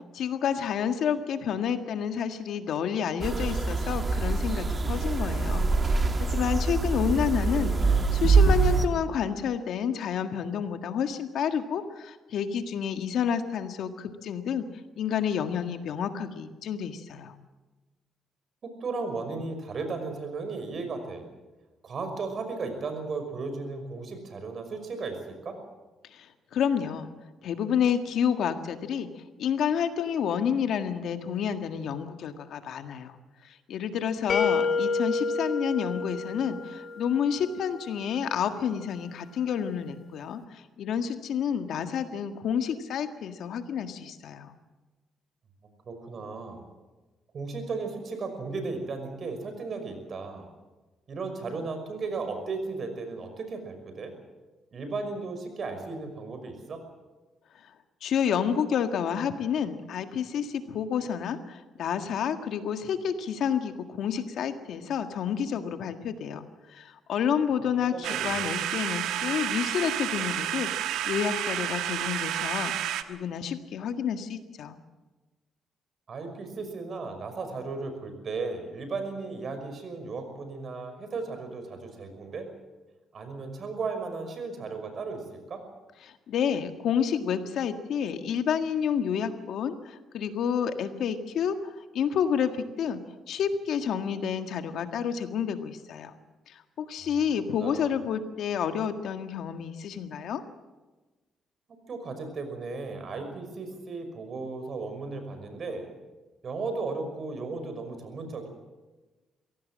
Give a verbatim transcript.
지구가 자연스럽게 변화했다는 사실이 널리 알려져 있어서 그런 생각이 퍼진 거예요. 하지만 최근 온난화는 수십만 년 동안 관찰된 자연 변동보다 훨씬 빠르고 대기 중에 이산화탄소 급증 등 인간의 영향이 명확하게 입증돼 있어요. 속도랑 원인이 다르다는 설명이 이해가 돼. 과학적 합의가 있다는 걸 보여주는 공식 자료나 수치가 있을까? 그럼요. 대부분의 기후 과학자들이 인간 활동이 원인이라는 데 동의한다는 연구 결과가 많아요. 예를 들어서 이천십삼 년 연구에서는 논문 십 편 중에 아홉 편 이상이 같은 결론을 냈고요. 이런 수치는 나사 등 공식 사이트에서 확인할 수 있어요. 아, 그렇구나. 공식적인 수치가 공개돼 있다는 게 설득력이 있다. 이런 자료나 통계가 업데이트 될 때는 어떻게 발표돼? 일반인도 쉽게 알 수 있는 방법이 있어? 주요 연구 결과와 합의는 아이피씨씨 보고서나 나사 그리고 세계 기상기구 공식 사이트에서 정기적으로 발표돼요. 언론 보도나 기관 에스엔에스, 뉴스레터 등으로도 요약 자료가 제공돼서 누구나 쉽게 확인할 수 있죠. 아이피씨씨나 나사 자료를 볼 때 일반인이 이해하기 쉬운 요약본이나 해설 자료도 자주 제공돼? 아니면 참고할 만한 쉬운 자료가 따로 있을까? 네, 공식 웹사이트에 일반인용 요약본, 그리고 에프에이큐, 인포그래픽 등 쉽게 정리된 자료가 따로 제공되고 있어요. 혹시 그렇구나. 보고서를 볼 때 어려웠던 경험이 있으신가요? 학교 과제 때문에 아이피씨씨 보고서 원문을 봤는데 영어도 어렵고 용어도 너무 전문적이야.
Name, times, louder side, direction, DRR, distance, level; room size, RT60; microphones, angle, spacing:
voice 1, 0.1-14.6 15.0-17.4 26.1-27.1 27.4-33.2 33.4-44.5 58.0-74.8 86.0-91.6 91.9-93.0 93.3-96.1 96.5-100.4, left 8 dB, 75° left, 8 dB, 1.7 m, -29 dB
sound 1, 3.2-8.9, right 4 dB, 35° right, 2.5 m, -24 dB
voice 2, 7.7-8.2 18.8-21.2 21.8-25.2 25.4-25.6 45.9-46.6 47.3-50.5 51.1-54.1 54.7-56.8 67.9-68.5 76.1-82.5 83.1-85.6 97.0-97.2 97.5-97.9 101.9-105.9 106.4-108.5, right 4 dB, 50° right, 7 dB, 5.7 m, -35 dB
sound 2, 34.3-37.2, left 4 dB, 55° left, 2.8 m, -28 dB
sound 3, 68.0-73.0, right 11 dB, 90° right, 1.3 m, -30 dB
23.5 x 17.0 x 7.6 m, 1.2 s
cardioid pair, 90°, 0 cm